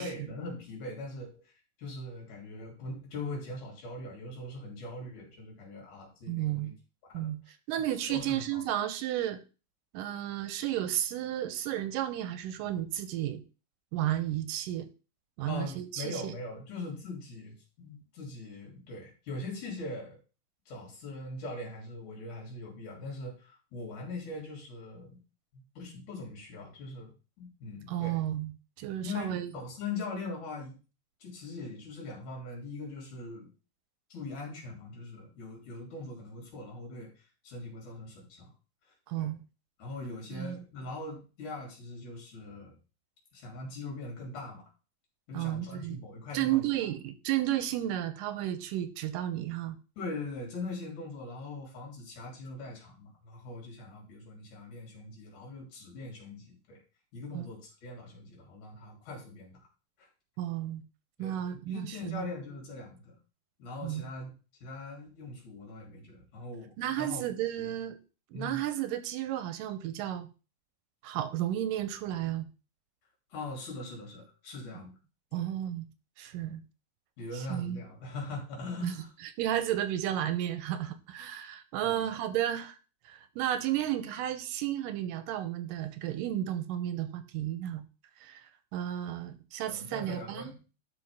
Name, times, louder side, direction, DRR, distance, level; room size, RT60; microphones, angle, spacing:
voice 1, 0.0-1.4 1.8-6.7 7.0-7.3 8.0-8.6 15.4-20.2 20.7-25.2 25.5-28.2 29.0-30.8 31.2-33.5 34.1-37.1 37.4-38.5 39.2-39.3 39.8-42.8 43.3-44.6 45.3-46.6 50.0-56.8 57.1-59.6 61.2-63.2 63.6-64.3 64.6-67.2 67.6-67.7 68.3-68.6 73.3-74.9 75.4-75.5 77.2-79.1 81.8-82.1 89.7-90.6, left 2 dB, 65° left, -1 dB, 4.2 m, -41 dB
voice 2, 6.3-6.7 7.1-7.4 7.7-9.4 9.9-13.4 13.9-14.9 15.4-16.3 27.9-28.5 28.8-29.5 39.1-39.4 40.3-40.6 45.3-46.0 46.3-49.8 57.3-57.5 60.4-60.8 61.2-62.3 63.8-64.0 66.8-68.0 68.3-70.3 71.0-72.5 75.3-75.9 76.2-76.6 77.3-77.8 78.8-79.0 79.2-82.8 83.1-87.8 88.2-90.5, right 12 dB, 85° right, 11 dB, 2.2 m, -33 dB
11.5 x 4.8 x 3.5 m, 0.33 s
omnidirectional pair, 4.0 m